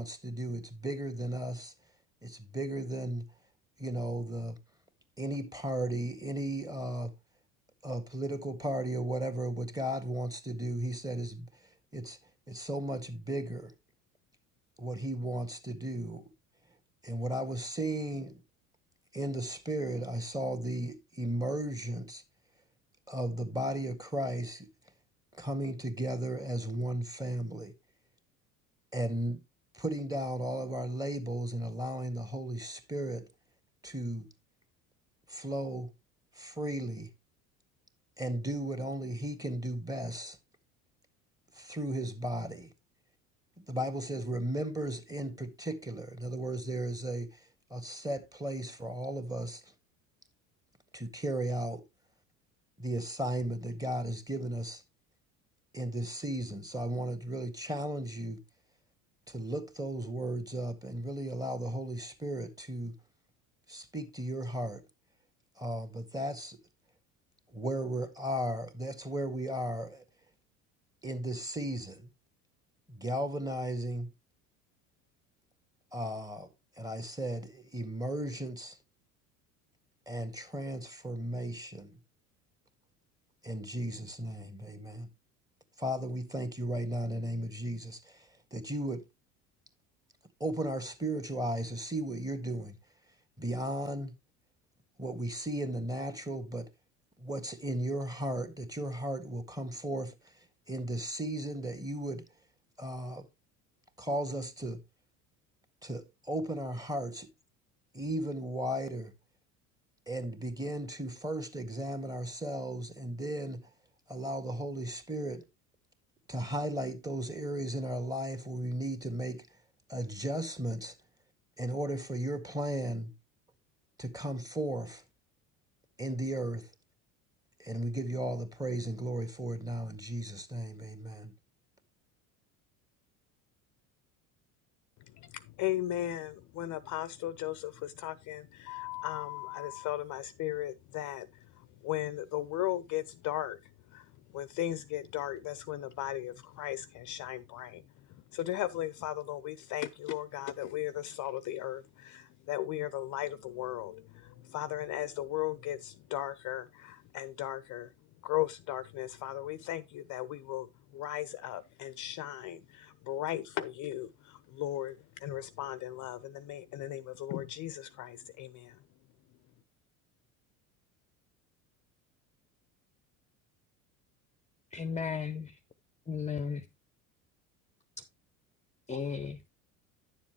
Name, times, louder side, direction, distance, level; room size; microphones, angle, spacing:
voice 1, 0.0-1.7 2.2-3.2 3.8-4.6 5.2-7.1 7.8-11.5 11.9-12.2 12.5-13.7 14.8-16.3 17.0-18.4 19.1-22.2 23.1-24.7 25.3-27.7 28.9-29.4 29.7-33.3 33.8-34.3 35.3-35.9 36.3-37.1 38.2-40.4 41.5-42.7 43.6-49.7 50.9-51.8 52.8-54.8 55.7-58.4 59.3-62.9 63.7-64.8 65.6-66.6 67.5-70.0 71.0-72.1 72.9-74.1 75.9-76.5 76.8-78.8 80.1-82.0 83.4-85.1 85.8-89.0 90.4-92.8 93.4-94.2 95.0-96.7 97.2-100.3 100.7-102.2 102.8-103.3 104.0-104.8 105.8-107.3 107.9-109.1 110.1-113.7 114.1-115.4 116.3-119.5 119.9-120.9 121.6-123.1 124.0-125.0 126.0-126.7 127.6-131.3, right 1 dB, 10° right, 1.6 m, -35 dB
voice 2, 135.2-141.3 141.5-143.6 143.9-147.8 148.3-157.9 158.2-168.8, left 14 dB, 45° left, 0.6 m, -36 dB
voice 3, 174.7-175.6 176.1-176.7 178.9-179.5, left 6 dB, 15° left, 0.8 m, -35 dB
10.5 x 7.1 x 3.1 m
hypercardioid pair, 70°, 43 cm